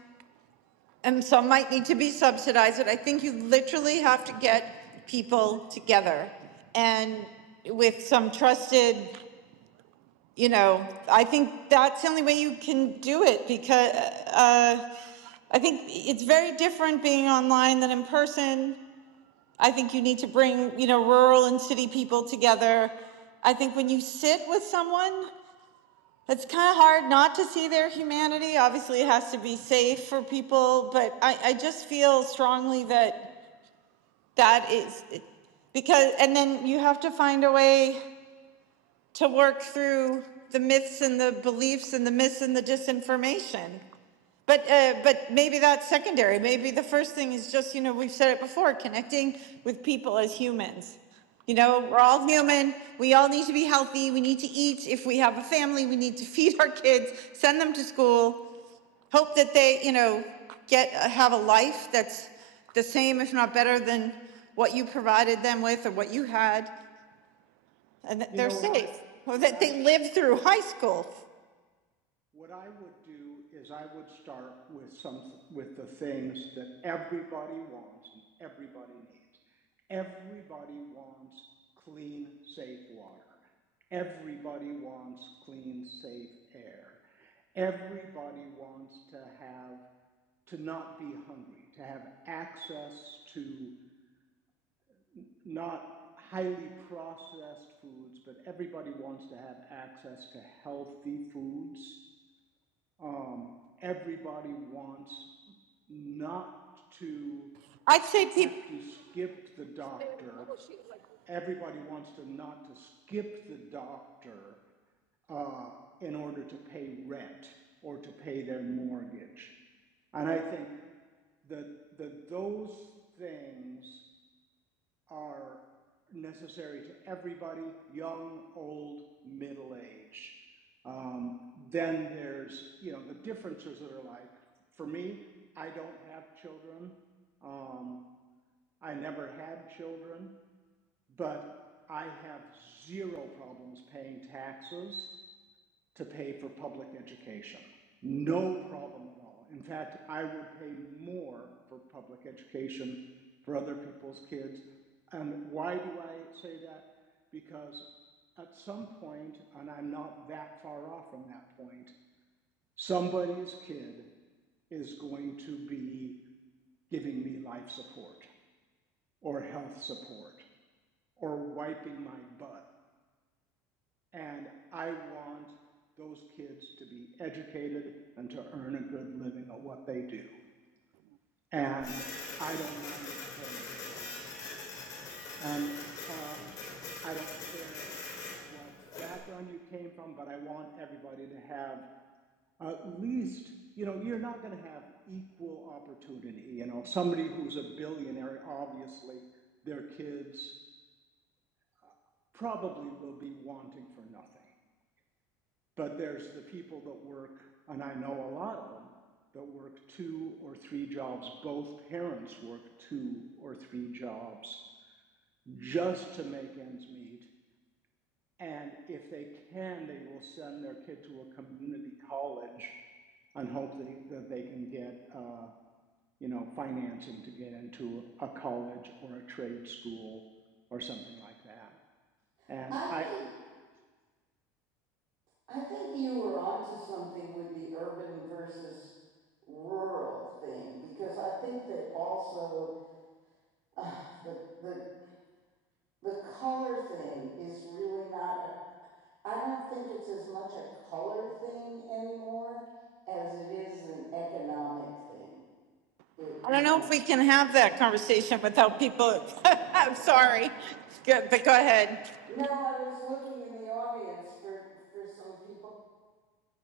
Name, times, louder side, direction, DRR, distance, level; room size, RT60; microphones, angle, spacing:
voice 1, 1.0-4.6 5.1-6.3 6.7-7.3 7.6-9.1 10.4-18.7 19.6-22.9 23.4-25.3 26.3-33.1 34.4-35.2 35.7-38.0 39.1-40.2 40.5-43.8 44.5-50.7 51.5-52.7 53.0-58.3 59.1-60.2 60.7-62.3 62.7-64.1 64.6-66.7 68.0-68.8 69.3-71.0 107.9-108.5 110.0-110.2 110.5-110.6 110.9-111.0 256.4-262.0, right 17 dB, 80° right, 16 dB, 0.5 m, -24 dB
voice 2, 68.3-68.9 69.3-69.7 72.3-79.2 79.9-81.5 81.8-83.2 83.9-89.8 90.5-93.7 95.1-95.8 96.2-102.0 103.0-103.5 103.8-105.6 105.9-106.5 106.9-107.5 108.4-110.5 111.3-114.6 115.3-117.5 117.8-119.5 120.1-120.8 121.4-121.7 121.9-122.9 123.2-124.0 125.1-125.6 126.1-129.0 129.2-130.3 130.8-134.4 134.7-135.2 135.5-136.9 137.4-138.0 138.8-140.3 141.2-141.5 141.9-145.1 146.0-147.7 148.0-153.0 153.4-154.6 155.1-156.8 157.3-157.9 158.4-161.8 162.8-164.1 164.7-166.1 166.9-168.3 169.2-170.5 171.2-172.6 174.1-175.5 176.0-180.3 181.5-182.1 182.4-184.2 185.4-185.8 186.0-186.4 187.0-187.9 188.4-188.7 189.0-191.8 192.6-199.2 199.6-200.6 201.8-201.9 202.3-204.5 205.8-208.9 209.3-214.6 215.5-217.2 218.4-222.7 223.3-225.5 226.2-230.2 230.7-231.8 232.5-233.1, right 5 dB, 30° right, 4 dB, 1.0 m, -41 dB
Printer, 181.8-189.2, left 3 dB, 45° left, 5.3 m, -43 dB
voice 3, 232.4-233.2 235.5-238.9 239.5-242.7 243.8-244.8 246.0-248.5 249.2-252.6 253.1-255.4 256.2-256.9 262.3-265.7, right 4 dB, 60° right, -7 dB, 4.3 m, -38 dB
16.0 x 15.0 x 4.7 m, 1.4 s
supercardioid pair, 115°, 8 cm